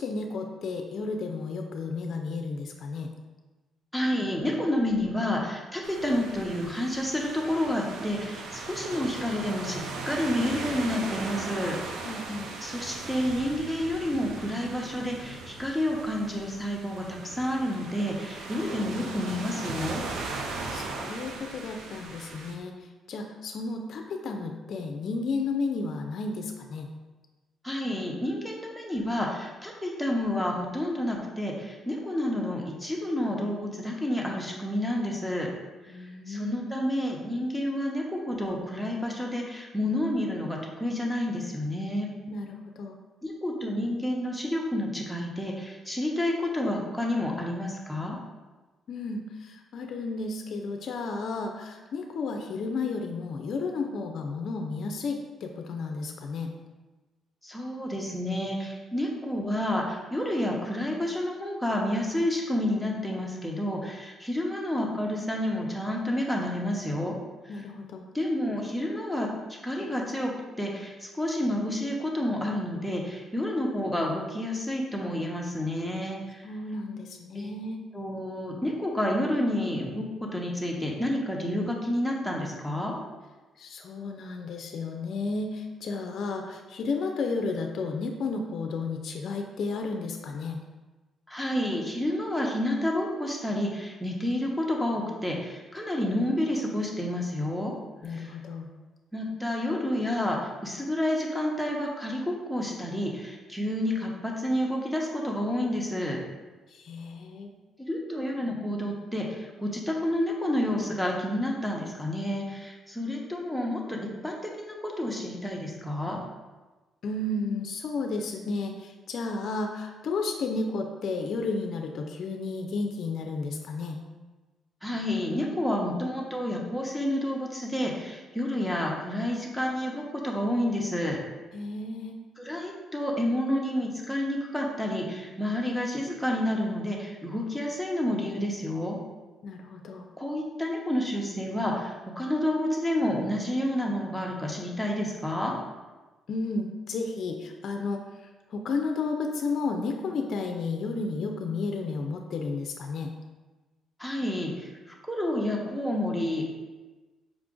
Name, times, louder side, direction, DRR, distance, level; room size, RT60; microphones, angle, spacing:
voice 1, 0.0-3.1 12.0-12.5 20.7-22.7 23.1-26.9 35.9-36.6 42.3-42.9 48.9-56.5 67.5-68.0 76.4-77.8 83.6-90.6 98.0-98.7 106.7-107.5 117.0-124.0 131.5-132.2 139.4-140.1 146.3-148.0 148.5-153.1, left 3 dB, 65° left, 3 dB, 0.4 m, -32 dB
voice 2, 3.9-11.8 12.6-20.0 27.6-35.5 36.0-42.1 43.2-48.2 57.4-67.1 68.1-69.3 69.6-76.5 77.3-77.5 77.9-82.9 91.3-97.7 98.1-98.4 99.1-106.2 107.8-114.0 114.2-116.2 124.8-131.2 132.4-139.0 140.2-145.6 154.0-156.4, left 1 dB, ahead, -2 dB, 0.8 m, -29 dB
sound 1, 5.8-22.5, right 3 dB, 85° right, 0.5 m, -38 dB
4.8 x 2.4 x 3.7 m, 1.2 s
cardioid pair, 90°, 0 cm